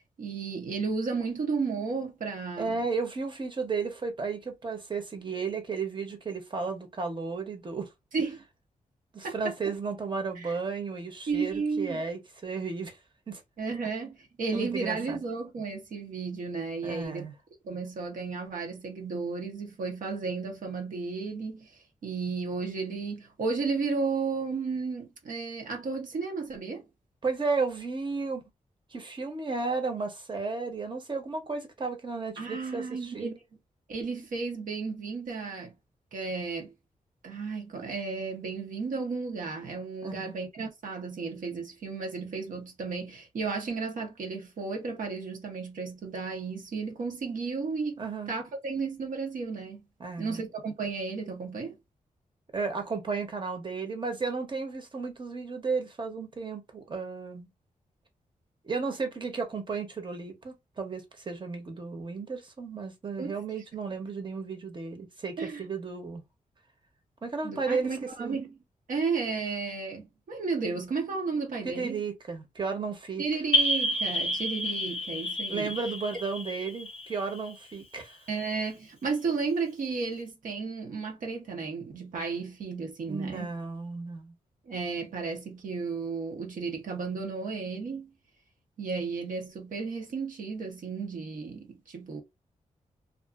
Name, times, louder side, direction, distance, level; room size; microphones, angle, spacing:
voice 1, 0.2-2.8 8.1-8.4 9.2-9.5 10.4-10.5 11.3-12.0 13.6-17.2 17.6-21.7 22.0-26.8 32.4-33.3 33.9-35.7 36.1-36.7 37.2-48.0 48.3-49.8 50.2-51.8 63.2-63.3 65.4-65.6 67.4-68.5 68.9-72.0 73.2-75.8 78.3-83.5 84.7-88.1 88.8-92.2, right 4 dB, 75° right, 0.8 m, -33 dB
voice 2, 2.6-7.9 9.1-13.0 13.3-13.4 14.5-15.2 16.8-17.3 27.2-28.4 28.9-33.3 40.0-40.3 48.0-48.3 50.0-50.4 52.5-57.5 58.6-66.2 67.2-68.4 71.6-73.2 75.5-78.2 83.1-84.3, right 4 dB, 35° right, 0.8 m, -33 dB
sound 1, 73.5-78.0, left 1 dB, 45° left, 0.5 m, -30 dB
2.5 x 2.4 x 2.4 m
cardioid pair, 85°, 14 cm